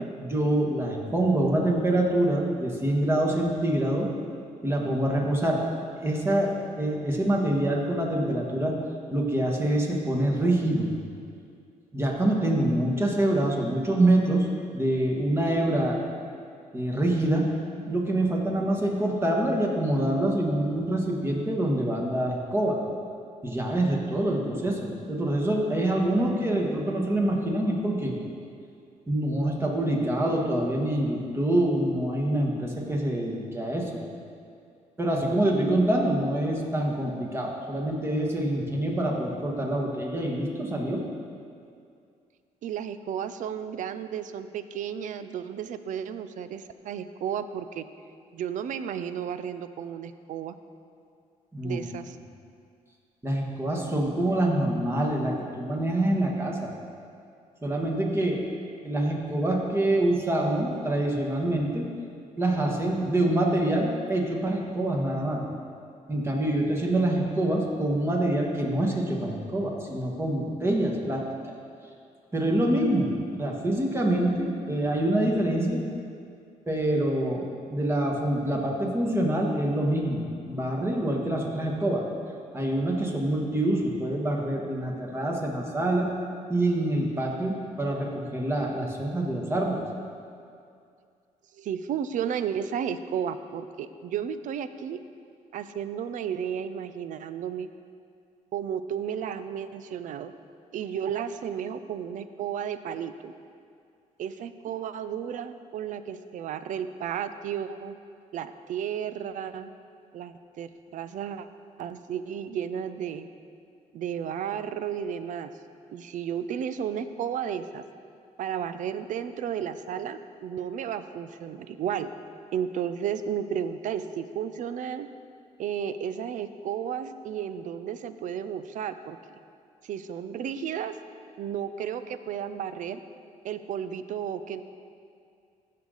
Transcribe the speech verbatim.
Yo la expongo a una temperatura de cien grados centígrados y la pongo a reposar. Esa, eh, ese material con la temperatura lo que hace es se pone rígido. Ya cuando tengo muchas hebras o muchos metros de una hebra eh, rígida, lo que me falta nada más es cortarla y acomodarlas en un recipiente donde va la escoba. Y ya ese es todo el proceso. El proceso es algunos que creo que no se lo imaginan, es porque no está publicado todavía ni en YouTube, no hay una empresa que se dedique a eso. Pero así como te estoy contando, no es tan complicado. Solamente es el ingenio para poder cortar la botella y listo, salió. ¿Y las escobas son grandes, son pequeñas? ¿Dónde se pueden usar esas escobas? Porque yo no me imagino barriendo con una escoba de No. esas. Las escobas son como las normales, las que tú manejas en la casa. Solamente que las escobas que usamos tradicionalmente las hacen de un material hecho para escobas nada más. En cambio, yo estoy haciendo las escobas con un material que no es hecho para escobas, sino con botellas plásticas. Pero es lo mismo, o sea, físicamente eh, hay una diferencia, pero de la, fun- la parte funcional es lo mismo. Barre igual que las otras escobas. Hay unas que son multiusos, puedes barrer en la terraza, en la sala y en el patio para recoger la- las hojas de los árboles. Si funcionan esas escobas, porque yo me estoy aquí haciendo una idea, imaginándome como tú me las has mencionado, y yo la asemejo con una escoba de palito. Esa escoba dura con la que se barre el patio, la tierra, las terrazas así llenas de, de barro y demás. Y si yo utilizo una escoba de esas para barrer dentro de la sala, no me va a funcionar igual. Entonces mi pregunta es si funcionan eh, esas escobas y en dónde se pueden usar, porque si son rígidas, no creo que puedan barrer el polvito que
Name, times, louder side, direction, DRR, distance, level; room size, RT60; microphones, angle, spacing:
voice 1, 0.2-4.1 4.6-5.6 6.0-8.8 9.1-10.9 11.9-14.5 14.7-16.0 16.7-17.5 17.9-22.8 23.4-28.1 29.1-34.0 35.0-41.0 51.5-51.8 53.2-56.7 57.6-58.4 58.8-61.8 62.4-65.4 66.1-71.2 71.5-71.6 72.3-73.1 73.4-75.9 76.7-77.4 77.7-82.0 82.5-86.1 86.5-89.8, right 1 dB, 20° right, -1 dB, 1.6 m, -26 dB
voice 2, 42.6-47.9 48.3-50.6 51.6-52.2 91.5-95.0 95.5-97.7 98.5-100.3 100.7-103.3 104.2-107.9 108.3-109.7 110.1-111.5 111.8-113.3 113.9-115.5 115.9-117.8 118.4-122.1 122.5-125.1 125.6-129.2 129.8-131.0 131.4-133.0 133.4-134.6, right 8 dB, 70° right, 12 dB, 0.5 m, -33 dB
15.5 x 6.5 x 4.0 m, 2.4 s
cardioid pair, 110°, 14 cm